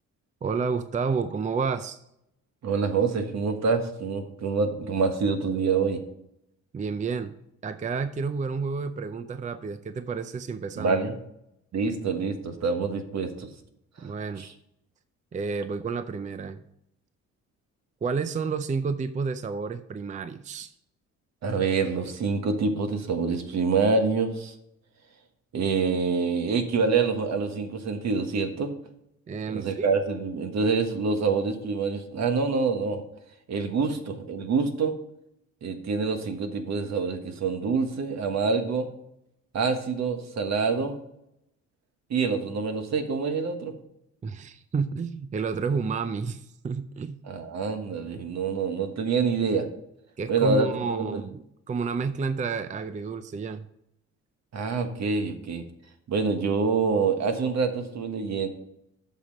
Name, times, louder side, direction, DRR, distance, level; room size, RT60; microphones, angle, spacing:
voice 1, 0.4-2.0 6.7-7.3 7.6-11.0 14.0-14.4 15.3-16.6 18.0-20.7 29.3-29.9 44.2-47.2 50.2-53.7, right 5 dB, 25° right, 11 dB, 0.5 m, -30 dB
voice 2, 2.6-6.0 10.8-11.1 11.7-13.5 14.0-14.1 14.4-14.5 21.4-24.5 25.5-28.7 29.5-33.0 33.5-34.9 35.6-38.9 39.5-41.0 42.1-43.7 47.2-49.7 50.3-51.2 54.5-55.6 56.1-58.5, right 4 dB, 60° right, 6 dB, 1.4 m, -26 dB
8.1 x 5.9 x 5.2 m, 0.79 s
cardioid pair, 90°, 30 cm